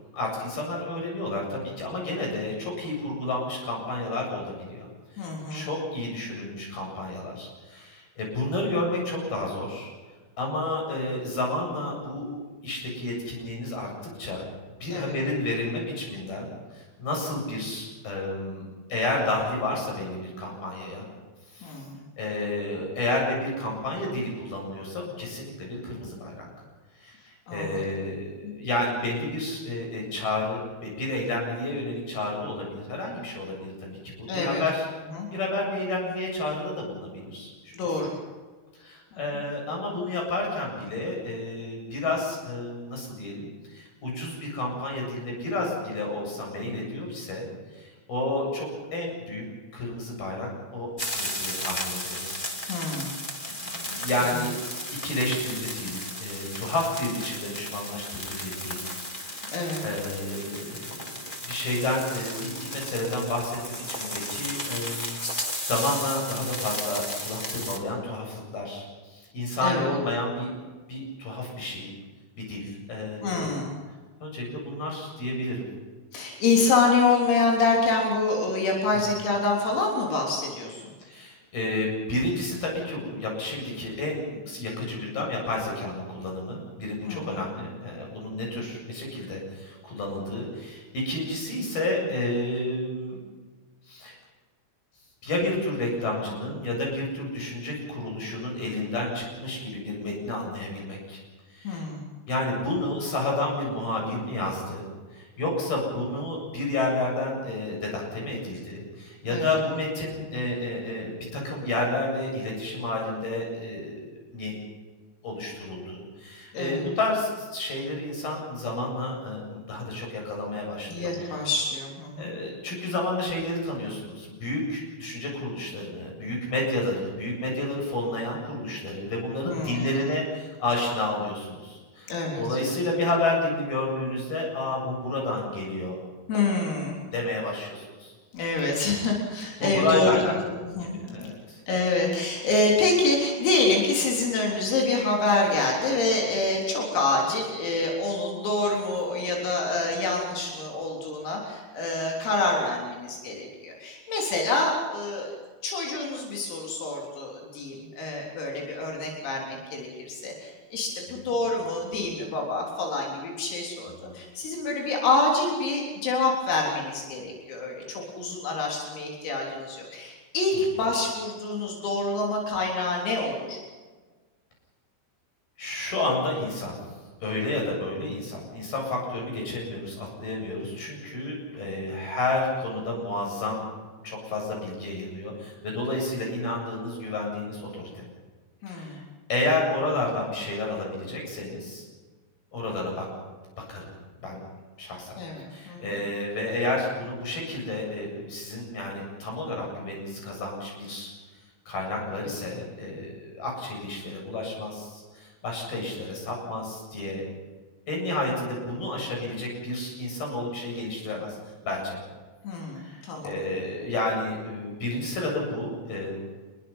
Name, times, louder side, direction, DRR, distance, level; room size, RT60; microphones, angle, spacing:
voice 1, 0.1-4.9 5.1-9.9 10.4-12.3 12.6-14.4 14.8-21.1 21.5-21.8 22.2-26.5 27.0-34.9 35.3-38.0 38.8-49.4 49.7-52.2 52.6-53.0 53.4-54.6 54.9-59.5 59.8-61.2 61.5-70.5 70.9-71.9 72.4-73.5 74.2-75.7 78.9-79.2 81.0-93.2 93.9-94.2 95.2-101.2 101.5-101.9 102.3-104.8 105.1-114.6 115.2-121.4 122.2-136.0 137.1-138.1 139.6-141.6 164.0-164.1 175.6-176.8 177.2-183.7 184.0-188.0 188.7-189.0 189.3-191.9 192.5-193.1 193.6-193.9 194.2-194.4 194.8-195.2 195.5-201.1 201.7-207.2 207.9-211.4 211.6-212.0 212.7-216.2, left 2 dB, 45° left, 0 dB, 9.6 m, -31 dB
voice 2, 5.2-5.7 14.9-15.1 21.6-22.0 27.5-27.8 28.4-28.5 34.3-34.6 35.1-35.3 37.7-38.1 39.1-39.2 52.7-53.2 54.2-54.4 59.5-59.8 69.6-69.9 73.2-73.7 76.1-80.9 87.0-87.4 101.6-102.1 109.3-109.5 116.5-116.9 120.9-122.3 129.5-130.0 132.1-132.6 136.3-137.0 138.3-140.2 140.6-141.3 141.7-155.3 155.6-173.6 188.6-189.0 195.1-196.0 212.4-213.3, left 3 dB, 90° left, 0 dB, 6.5 m, -27 dB
Sizzle Milk burning in a pan, 51.0-67.8, left 1 dB, 25° left, 1.1 m, -34 dB
29.0 x 21.5 x 5.7 m, 1.4 s
omnidirectional pair, 5.9 m